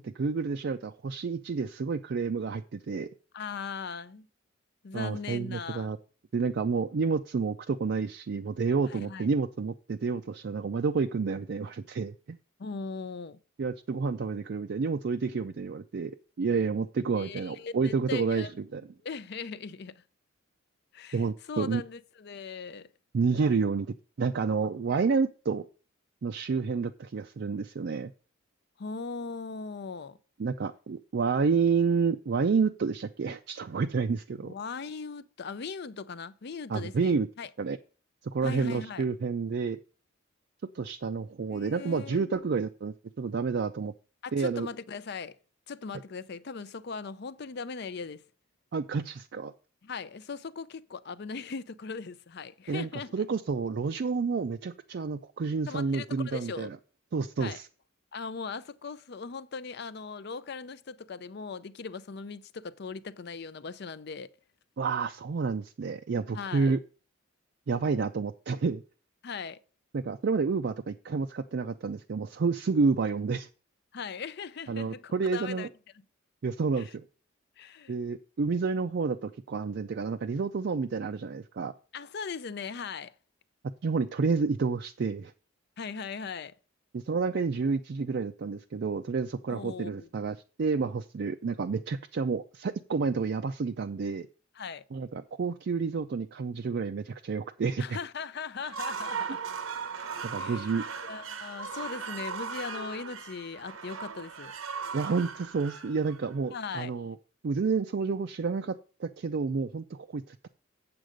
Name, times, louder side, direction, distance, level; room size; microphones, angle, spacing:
voice 1, 0.0-3.1 4.9-6.0 6.3-12.4 13.6-18.8 21.1-21.8 23.1-25.7 26.2-28.1 30.4-34.5 36.7-37.3 37.6-37.8 38.2-39.8 40.7-43.9 44.3-44.7 48.7-49.5 52.7-56.8 57.1-57.7 64.8-66.8 67.7-68.8 69.9-73.5 74.7-75.7 76.4-77.0 77.9-81.7 83.8-85.3 86.9-94.3 94.9-98.0 100.2-100.8 104.9-107.1 107.4-110.5, right 5 dB, 55° right, 0.4 m, -29 dB
voice 2, 3.3-4.3 4.8-5.9 8.9-9.3 12.6-13.4 17.2-18.5 19.0-20.0 20.9-22.9 28.8-30.2 34.4-37.5 38.4-39.0 41.5-42.5 44.2-45.4 45.7-48.2 49.8-53.3 55.7-56.7 57.4-57.6 58.1-64.3 66.3-66.8 69.2-69.6 73.9-75.7 76.8-76.9 77.6-77.9 81.9-83.1 85.8-86.5 89.5-90.1 94.6-94.8 97.8-99.4 100.4-100.7 101.0-104.5 106.5-106.9, left 5 dB, 50° left, 0.5 m, -39 dB
sound 1, 98.6-106.7, right 5 dB, 80° right, 0.9 m, -38 dB
7.8 x 7.4 x 5.0 m
head